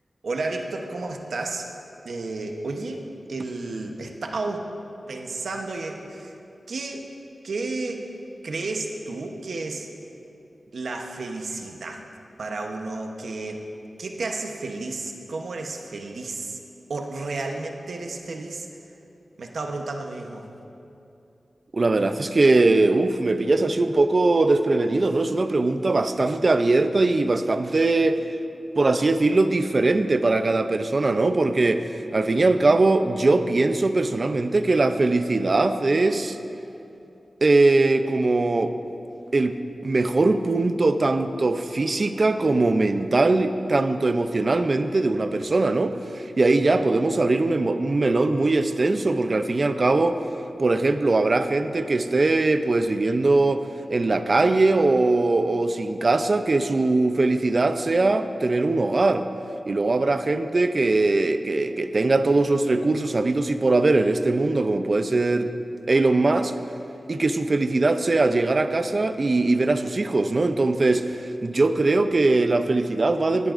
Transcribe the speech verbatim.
Hola Víctor, ¿cómo estás? Eh, oye, el, estaba pensando, en- ¿qué, qué crees tú que es la felicidad para uno? ¿Qué, qué te hace feliz? ¿Cómo eres feliz? ¿O realmente eres feliz? Me estaba preguntando a mí mismo. La verdad es que, uf, me pillas así un poco desprevenido, ¿no? Es una pregunta bastante abierta y bastante, por así decirlo, diferente para cada persona, ¿no? Porque al fin y al cabo yo pienso personalmente que la felicidad es eh, como el mejor punto tanto física como mental, tanto emocionalmente de una persona, ¿no? Y ahí ya podemos abrir un, emo- un melón muy extenso, porque al fin y al cabo, por ejemplo, habrá gente que esté pues viviendo en la calle o, o sin casa, que su felicidad sea tener un hogar. Y luego habrá gente que, que que tenga todos los recursos habidos y por haber en este mundo, como puede ser Elon Musk, y que su felicidad sea llegar a casa y, y ver a sus hijos, ¿no? Entonces, yo creo que la felicidad va a depender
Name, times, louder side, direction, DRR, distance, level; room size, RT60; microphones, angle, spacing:
voice 1, 0.2-1.6 2.0-4.7 5.1-6.3 6.7-7.1 7.4-8.1 8.4-9.9 10.7-12.0 12.4-13.7 14.0-16.6 16.9-18.7 19.4-20.5, right 3 dB, 80° right, 3 dB, 0.9 m, -32 dB
voice 2, 21.7-28.2 28.7-31.8 32.1-36.4 37.4-38.7 39.3-39.6 39.8-50.2 50.6-59.3 59.7-65.5 65.9-66.5 67.1-73.5, right 2 dB, 50° right, 10 dB, 0.5 m, -21 dB
16.5 x 11.0 x 2.6 m, 2.8 s
wide cardioid pair, 65°, 0 cm